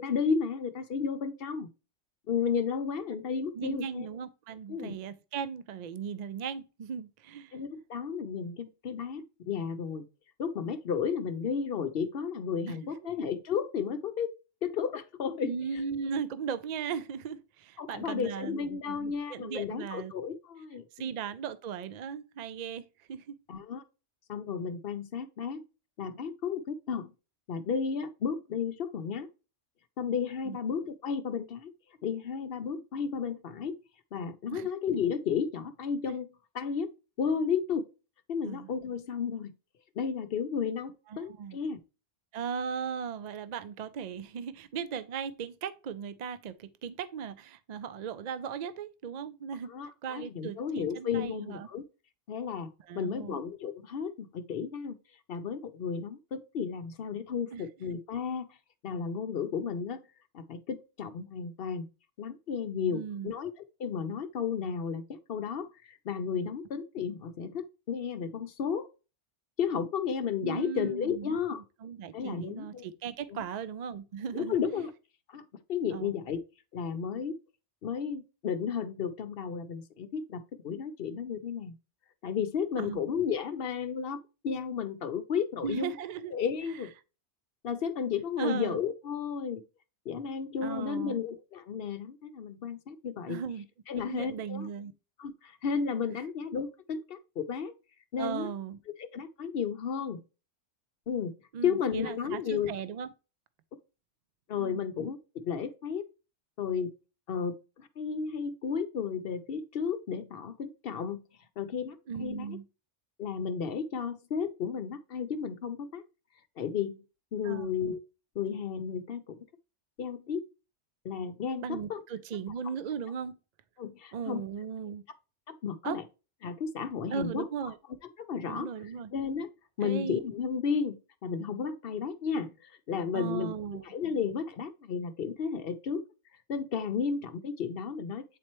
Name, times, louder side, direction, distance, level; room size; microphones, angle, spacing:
voice 1, 0.0-1.7 2.3-4.1 4.7-4.9 7.5-10.0 10.4-14.3 14.6-15.5 17.8-21.1 23.5-23.8 24.3-25.6 26.0-27.1 27.5-29.3 30.0-31.7 32.0-33.8 34.1-36.3 36.5-36.9 37.2-37.8 38.3-39.5 40.0-41.8 49.7-51.8 52.3-55.0 55.3-58.5 58.8-60.0 60.3-61.9 62.2-63.5 63.8-68.9 69.6-71.6 72.1-72.9 73.3-73.4 74.3-74.9 75.3-76.4 76.7-77.4 77.8-81.7 82.2-86.0 86.3-86.9 87.6-89.6 90.1-93.4 93.9-94.7 95.2-97.7 98.1-98.5 99.1-100.2 101.1-101.3 101.6-102.7 104.5-106.0 106.6-106.9 107.3-111.2 111.6-112.6 113.2-116.0 116.6-117.0 117.3-118.0 118.4-119.4 120.0-120.4 121.0-122.0 123.8-124.4 125.5-126.0 126.4-127.5 128.3-128.7 129.1-129.5 129.8-133.5 133.8-136.0 136.5-138.2, left 6 dB, 60° left, 0.8 m, -33 dB
voice 2, 3.5-7.6 12.7-12.8 15.4-20.1 21.0-23.4 30.5-30.6 34.5-34.7 38.4-38.7 41.1-41.6 42.3-49.7 50.0-51.7 52.9-53.4 57.5-57.6 62.9-63.3 70.4-71.4 71.8-74.8 75.9-76.1 82.8-83.0 85.6-86.3 86.7-86.8 88.4-88.8 90.6-91.2 93.3-93.7 94.1-94.9 98.2-98.8 101.5-103.1 104.6-104.8 112.1-112.7 117.4-117.8 121.6-123.4 124.1-125.0 125.8-126.0 127.1-127.8 128.5-129.1 129.8-130.2 133.1-133.8, right 7 dB, 65° right, 0.4 m, -37 dB
8.4 x 4.2 x 3.0 m
omnidirectional pair, 1.2 m